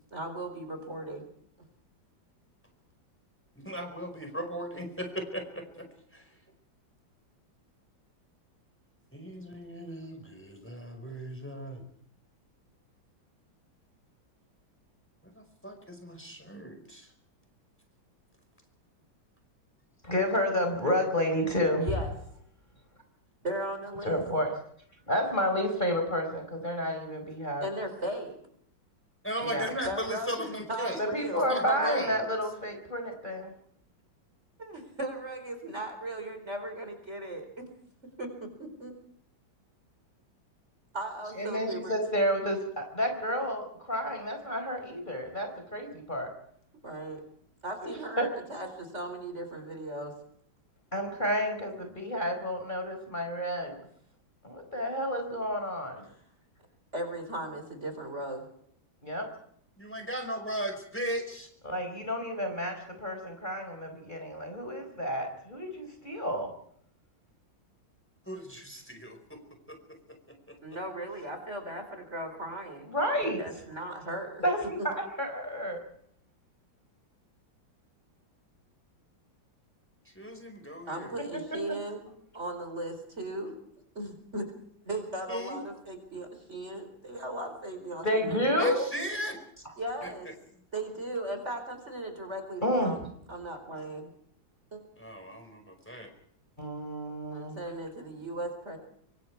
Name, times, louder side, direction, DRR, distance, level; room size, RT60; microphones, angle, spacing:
voice 1, 0.1-1.2 21.8-22.1 23.4-24.2 27.6-28.3 29.8-31.5 34.6-37.7 38.2-38.9 40.9-41.9 46.8-47.2 47.6-50.1 56.9-58.4 70.6-74.4 80.9-82.1 82.3-83.5 83.9-84.5 84.9-88.5 89.8-90.3 90.7-93.0 93.3-94.1 94.7-94.8 97.3-98.8, right 1 dB, 35° right, 6 dB, 4.7 m, -37 dB
voice 2, 3.5-5.9 6.1-6.3 9.1-11.9 15.2-17.1 29.2-31.0 31.3-32.3 59.8-61.5 68.3-69.4 69.7-69.8 70.5-70.8 80.0-81.1 85.3-85.6 88.6-89.4 90.0-90.1 95.0-96.1, equal, 5° left, 5 dB, 4.9 m, -37 dB
voice 3, 20.0-21.9 24.0-24.5 25.1-27.7 29.4-29.7 31.0-33.5 41.3-46.3 47.8-48.4 50.9-53.8 54.4-56.1 59.0-59.3 61.6-66.5 72.9-73.4 74.4-75.8 81.3-81.8 88.0-88.9 92.6-92.9 96.6-97.6, equal, 25° left, 4 dB, 4.8 m, -30 dB
26.0 x 25.0 x 4.8 m, 0.66 s
omnidirectional pair, 2.1 m